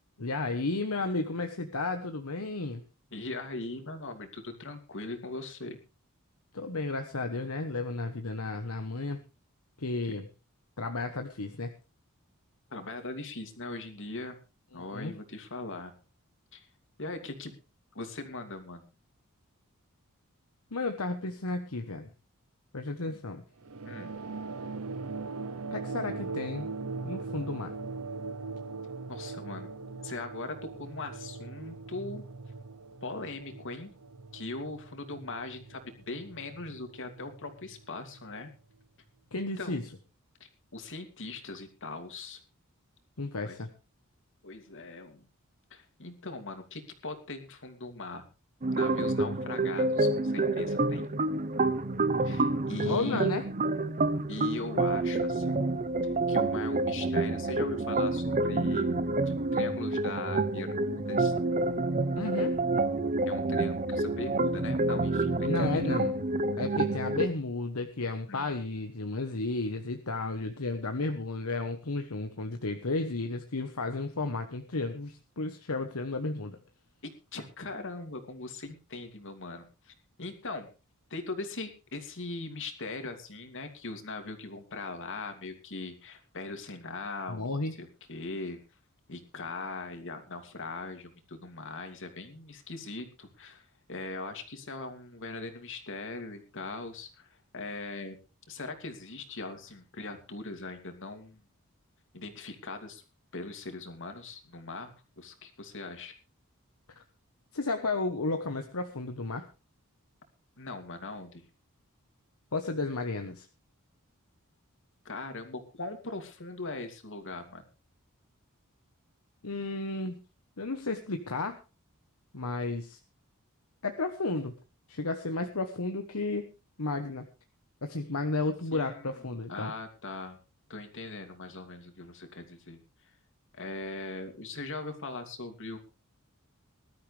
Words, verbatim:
E aí, meu amigo, como é que você tá? Tudo bem? E aí, meu nobre, tudo tranquilo e com você? Tô bem, graças a Deus, né? Levando a vida na, na manha, Que porque trabalhar tá difícil, né? trabalhar tá difícil, né? Hoje em dia, oi, vou Uhum. te falar. E aí, o que que você manda, mano? Mano, eu tava pensando aqui, velho. Presta atenção. Hum, O que é que será que tem no fundo do mar? nossa, mano, você agora tocou num assunto polêmico, hein? Que o fundo do mar a gente sabe bem menos do que até o próprio espaço, né? Quem disse Então, isso? os cientistas e tals. Pois, Conversa. pois é. Então, mano, o que que pode ter no fundo do mar? Navios naufragados, com certeza tem. Ou não, E né? E eu acho, assim, que o maior mistério, você já ouviu falar sobre triângulos das Bermudas? Uhum. É um triângulo que usa bermuda, né? Não, enfim, Não é brincadeira. não. É que tem a Bermuda, que é um país, umas ilhas e tal, e o Triângulo da Bermuda é um conjunto onde tem três ilhas que fazem um formato de um triângulo, por isso que chama o Triângulo da Bermuda. Eita caramba, como você entende, meu mano. Então, tem todo esse, esse mistério, assim, né? Que os navios que vão pra lá meio que perdem o sinal e não sei Morre. o quê, e cai, a- naufrágio e tudo mais. É bem esquisito. É, eu acho que isso é um verdadeiro mistério e tal. É, será que existe, assim, criaturas ainda não identificadas pelos seres humanos no mar? O que você acha? Você sabe qual é o, o local mais profundo do mar? Não, mano, aonde? Fossa das Marianas. Caramba, quão profundo é esse lugar, mano? Hum, eu não sei explicar, mas é profundo. Chega a ser mais profundo que Magna. Assim, Magna é outro buraco Sim. profundo, então. Ah, tá. Tô entendendo mais ou menos o que você quer dizer. É, você já ouviu falar sobre o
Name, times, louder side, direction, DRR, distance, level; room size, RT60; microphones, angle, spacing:
voice 1, 0.2-2.8 6.5-9.2 9.8-10.2 10.8-11.7 14.7-15.1 20.7-22.1 22.7-23.4 25.7-26.7 27.0-27.8 39.3-39.8 43.2-43.7 52.7-53.4 62.2-62.6 65.4-66.1 66.6-76.6 87.3-87.7 107.5-109.5 112.5-113.4 119.4-120.2 120.6-121.6 122.3-123.0 123.8-124.5 124.9-126.5 126.8-127.3 127.8-129.7, left 3 dB, 80° left, 6 dB, 1.2 m, -33 dB
voice 2, 3.1-5.8 12.7-14.4 14.7-15.9 16.5-16.7 17.0-17.5 17.9-18.9 23.0-23.2 23.8-24.1 29.1-29.7 30.0-32.2 33.0-33.9 34.3-38.5 39.3-39.9 40.4-42.4 43.4-43.6 44.4-45.3 45.7-48.3 48.7-51.1 52.2-53.3 54.3-55.6 56.0-58.9 59.3-61.3 63.3-65.8 68.3-68.5 77.0-80.7 81.1-88.6 89.1-98.2 98.5-101.4 102.1-103.0 103.3-106.1 110.6-111.5 115.0-117.6 128.7-129.1 129.5-130.4 130.7-133.1 133.5-135.8, left 3 dB, 60° left, 6 dB, 2.7 m, -40 dB
Bell bowed with grief, 23.6-38.5, right 4 dB, 75° right, 0.9 m, -40 dB
sound 1, 48.6-67.3, right 2 dB, 35° right, 0.9 m, -28 dB
20.0 x 12.5 x 3.4 m, 0.31 s
head